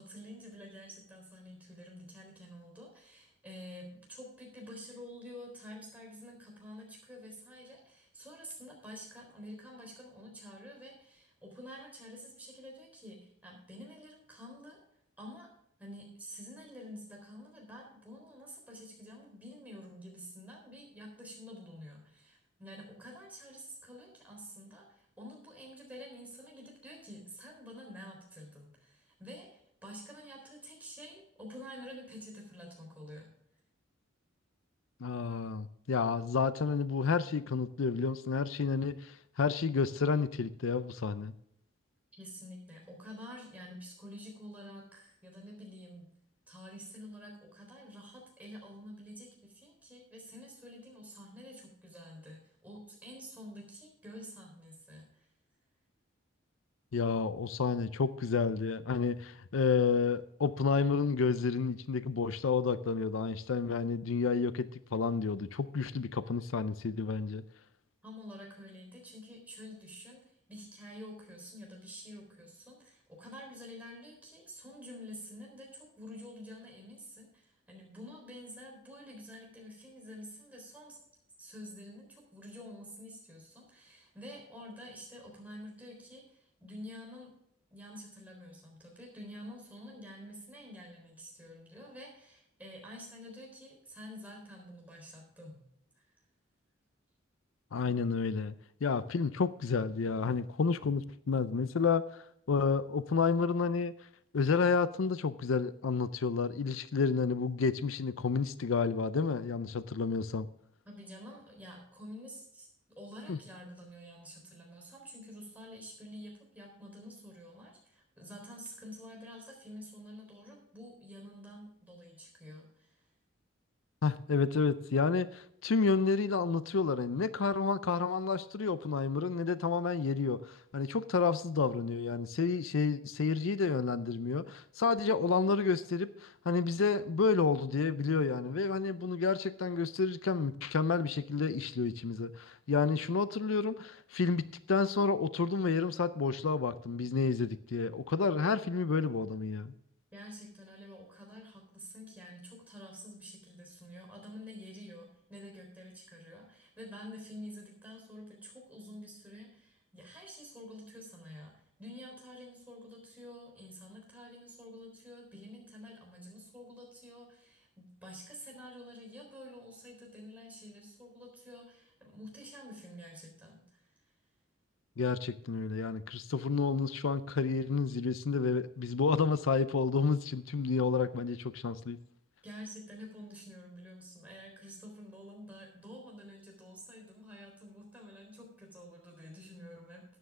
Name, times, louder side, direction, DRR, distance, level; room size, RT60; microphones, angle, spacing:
voice 1, 0.0-14.8 15.2-15.5 15.8-33.3 42.2-46.1 46.5-55.1 68.0-70.2 70.5-81.0 81.4-87.3 87.7-95.6 110.9-112.7 113.0-122.9 150.1-173.8 182.4-190.0, equal, 10° right, -1 dB, 3.9 m, -49 dB
voice 2, 35.0-41.3 56.9-67.4 97.7-98.5 98.8-102.0 102.5-103.9 104.3-110.5 113.3-113.4 124.0-149.7 175.0-182.0, left 5 dB, 90° left, 15 dB, 0.5 m, -30 dB
13.0 x 9.4 x 3.7 m, 0.72 s
head